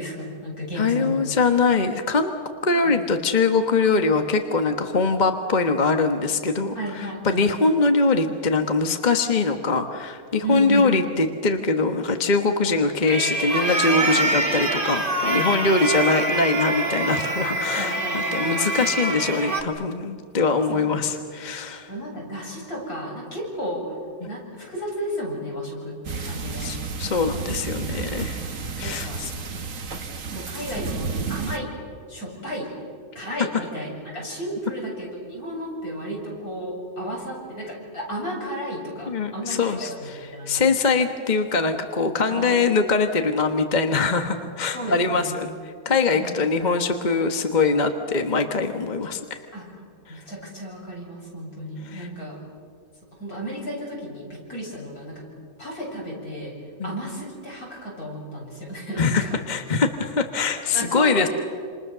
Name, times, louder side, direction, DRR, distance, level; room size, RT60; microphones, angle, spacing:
voice 1, 0.0-1.3 2.8-3.0 6.7-7.5 10.4-11.1 14.0-14.4 15.7-15.9 17.7-18.8 20.7-20.9 21.9-24.0 24.2-26.7 28.8-29.2 30.0-31.7 32.1-32.8 33.1-40.6 42.2-42.6 44.7-45.4 45.8-46.3 49.5-49.7 50.1-52.4 53.2-55.3 55.6-56.6 56.8-59.4 60.7-61.3, equal, 70° left, -2 dB, 8.2 m, -33 dB
voice 2, 0.7-2.3 2.6-21.9 26.2-28.4 28.8-29.3 39.1-45.5 45.8-49.2 50.1-50.2 51.8-52.1 56.8-57.0 59.0-61.3, left 4 dB, 30° left, 6 dB, 1.4 m, -23 dB
sound 1, 13.1-19.6, right 2 dB, 35° right, 2.0 m, -25 dB
sound 2, 26.0-31.6, right 4 dB, 55° right, 1.7 m, -32 dB
29.0 x 27.5 x 6.8 m, 2.2 s
omnidirectional pair, 1.6 m